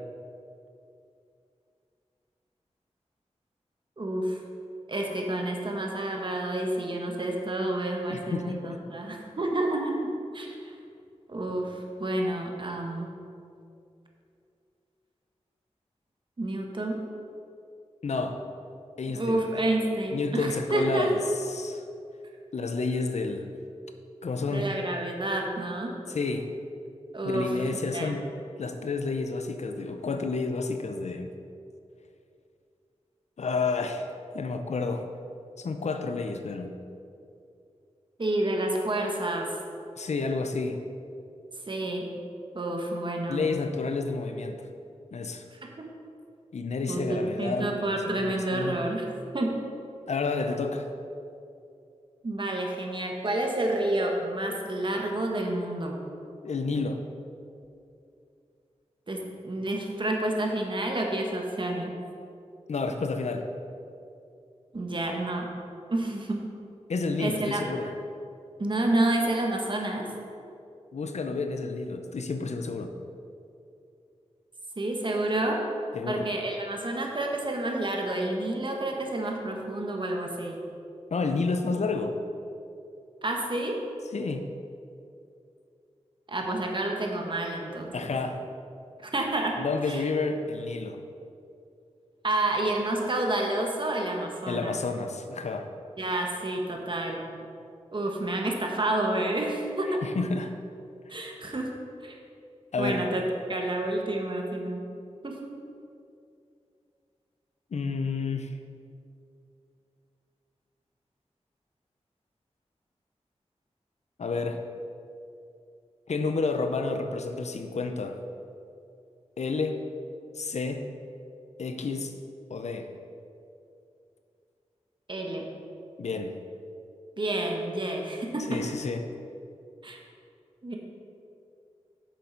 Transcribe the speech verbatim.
Uf, es que con esto más agarrado y si yo no sé esto, voy a jugar ser muy tonta. Uf, bueno, am, Newton. No, Einstein, Uf, claro. Einstein. Newton sacó las, las leyes del, ¿cómo De la son? gravedad, ¿no? Sí, de la Uf, inercia, son ya. las tres leyes básicas, de, o cuatro leyes básicas de... Ay, ya no me acuerdo. Son cuatro leyes, pero... Y de las fuerzas. Sí, algo así. Sí. Uf, bueno. Leyes naturales del movimiento. Eso. Inercia, Uf, el gravedad, quinto por tremendo aceleración. error. Ahora dale, te toca. Vale, genial. ¿Cuál es el río más largo del mundo? El Nilo. ¿Es, es respuesta final o quieres opciones? No, respuesta final. Ya no. Es el Nilo, Es estoy el... A- seguro. No, no, es el Amazonas. Búscalo bien, es el Nilo, estoy cien por ciento seguro. Sí, seguro. Seguro. Porque el Amazonas creo que es el más largo. El Nilo creo que es el más profundo o algo así. No, el Nilo es más largo. ¿Ah, sí? Sí. Ah, pues acá lo tengo mal entonces. Ajá. Longest river, el Nilo. Ah, y el más caudaloso, el El Amazonas. Amazonas, ajá. Ya, sí, total. Uf, me han estafado, ¿eh? A Bueno, te ver. toca la última, si no. mm, a ver. ¿Qué número romano representa el cincuenta? ¿L, C, X o D? L. Bien. Bien, yes. Sí, sí, sí.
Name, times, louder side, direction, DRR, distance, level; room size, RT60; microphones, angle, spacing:
voice 1, 4.0-4.4 4.9-10.7 11.3-13.1 16.4-17.0 19.1-21.1 24.5-25.9 27.1-27.7 27.9-28.1 38.2-39.5 41.7-42.1 42.5-43.5 45.5-45.9 46.9-49.0 49.3-49.7 52.2-55.9 59.1-61.9 64.7-65.5 65.9-66.4 67.2-67.6 68.6-70.1 74.8-75.6 76.1-80.6 83.2-83.8 86.3-88.1 89.0-89.5 89.9-90.0 92.2-94.8 96.0-97.2 97.9-100.1 101.1-101.7 102.0-102.2 102.8-103.2 103.5-104.9 105.2-105.5 125.1-125.5 127.2-128.6 129.8-130.0 130.6-130.8, right 1 dB, 45° right, 1 dB, 1.3 m, -29 dB
voice 2, 8.1-8.8 18.0-18.4 19.0-19.4 20.1-21.2 21.5-21.8 22.5-23.5 24.2-24.7 26.1-26.5 27.2-28.3 28.6-31.3 33.4-35.1 35.6-36.7 40.0-40.8 43.3-44.6 45.1-45.4 46.5-48.8 50.1-50.9 56.4-57.0 62.7-63.5 66.9-67.9 70.9-72.9 75.9-76.3 81.1-82.2 84.1-84.5 87.9-88.4 89.6-91.0 94.5-95.7 100.0-100.5 101.1-101.4 102.7-103.0 107.7-108.5 114.2-114.6 116.1-118.2 119.4-119.8 120.4-120.9 121.6-122.1 122.5-122.9 126.0-126.4 128.5-129.1, left 4 dB, 75° left, 6 dB, 0.7 m, -30 dB
7.7 x 7.0 x 5.3 m, 2.5 s
wide cardioid pair, 75°, 12 cm